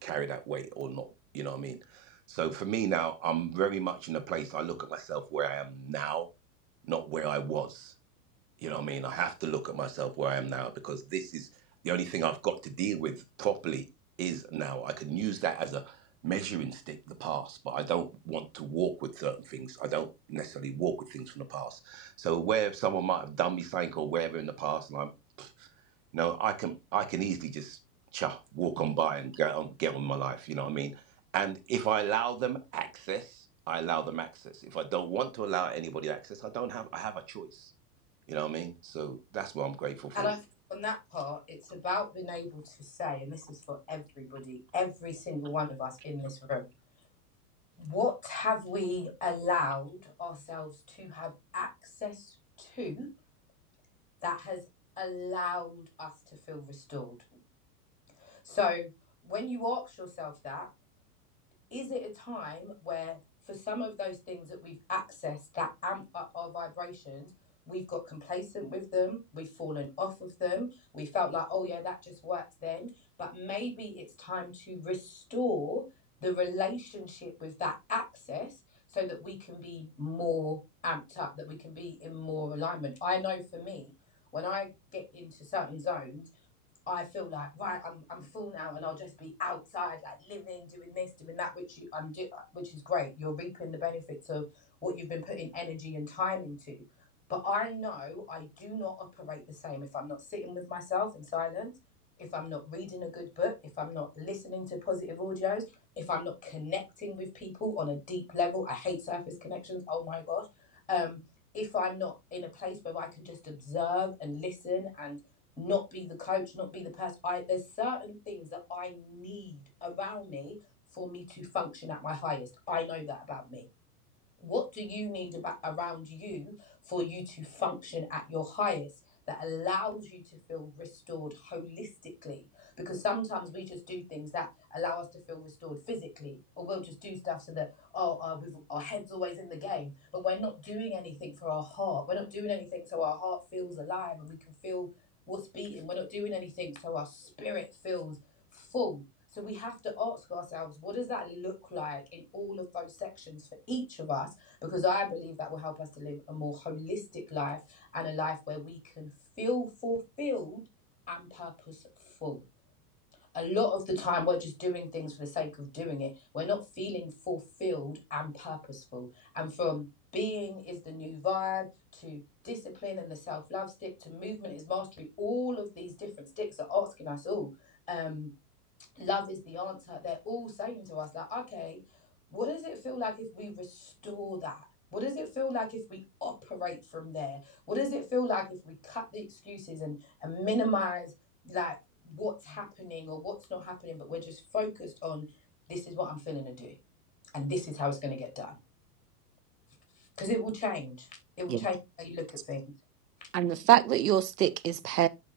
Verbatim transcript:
carry that weight or not, you know what I mean? So for me now, I'm very much in a place I look at myself where I am now, not where I was. You know what I mean? I have to look at myself where I am now, because this is the only thing I've got to deal with properly is now. I can use that as a measuring stick, the past, but I don't want to walk with certain things. I don't necessarily walk with things from the past. So where someone might have done me something or wherever in the past, and I'm, you know, I can I can easily just cha, walk on by and get on, get on my life, you know what I mean? And if I allow them access, I allow them access. If I don't want to allow anybody access, I don't have, I have a choice. You know what I mean? So that's what I'm grateful for. And I, on that part, it's about being able to say, and this is for everybody, every single one of us in this room, what have we allowed ourselves to have access to that has allowed us to feel restored? So when you ask yourself that, is it a time where for some of those things that we've accessed that amp up our vibrations, we've got complacent with them, we've fallen off of them, we felt like, oh yeah, that just worked then, but maybe it's time to restore the relationship with that access so that we can be more amped up, that we can be in more alignment. I know for me, when I get into certain zones, I feel like, right, I'm I'm full now, and I'll just be outside, like living, doing this, doing that, which you, I'm do, which is great. You're reaping the benefits of what you've been putting energy and time into. But I know I do not operate the same if I'm not sitting with myself in silence, if I'm not reading a good book, if I'm not listening to positive audios, if I'm not connecting with people on a deep level. I hate surface connections. Oh my gosh. Um, if I'm not in a place where I can just observe and listen and not be the coach, not be the person. I, there's certain things that I need around me for me to function at my highest. I know that about me. What do you need about around you for you to function at your highest that allows you to feel restored holistically? Because sometimes we just do things that allow us to feel restored physically, or we'll just do stuff so that, oh, uh, we've, our head's always in the game, but we're not doing anything for our heart. We're not doing anything so our heart feels alive and we can feel what's beating. We're not doing anything so our spirit feels full. So we have to ask ourselves, what does that look like in all of those sections for each of us? Because I believe that will help us to live a more holistic life and a life where we can feel fulfilled and purposeful. A lot of the time we're just doing things for the sake of doing it. We're not feeling fulfilled and purposeful. And from being is the new vibe to discipline and the self-love stick to movement is mastery, all of these different sticks are asking us all, um, love is the answer. They're all saying to us, like, okay, what does it feel like if we restore that? What does it feel like if we operate from there? What does it feel like if we cut the excuses and, and minimize like what's happening or what's not happening, but we're just focused on this is what I'm feeling to do and this is how it's going to get done? Because it will change. It will yeah. change how you look at things. And the fact that your stick is paired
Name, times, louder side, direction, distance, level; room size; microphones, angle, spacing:
voice 1, 0.0-1.1 1.3-6.3 6.9-7.9 8.6-11.5 11.8-13.9 14.2-16.0 16.2-25.1 25.4-25.7 26.1-27.8 28.1-31.0 31.3-37.7 38.3-40.3, right 9 dB, 55° right, 1.3 m, -33 dB
voice 2, 40.7-46.7 47.8-51.7 52.0-53.1 54.2-54.6 55.0-56.1 56.5-57.1 58.2-58.9 59.2-60.7 61.7-63.2 63.5-67.3 67.7-70.7 70.9-72.9 73.2-75.8 76.2-78.5 78.9-83.9 84.3-86.3 86.9-94.4 94.8-96.8 97.3-101.7 102.2-105.6 106.0-110.5 110.9-111.2 111.5-115.2 115.6-120.6 120.9-123.7 124.4-128.9 129.3-130.2 130.5-137.7 137.9-144.4 144.6-144.9 145.3-148.2 148.5-149.0 149.3-159.1 159.4-160.6 161.1-161.8 162.2-162.4 163.3-169.9 170.1-171.7 171.9-177.5 177.9-178.3 179.0-181.8 182.3-184.6 184.9-191.1 191.4-191.8 192.0-195.2 195.7-196.7 197.3-198.6 200.2-201.1 201.4-202.6, left 4 dB, 15° left, 4.3 m, -35 dB
voice 3, 203.3-205.1, right 13 dB, 90° right, 0.6 m, -25 dB
11.0 x 4.9 x 2.6 m
hypercardioid pair, 110°, 47 cm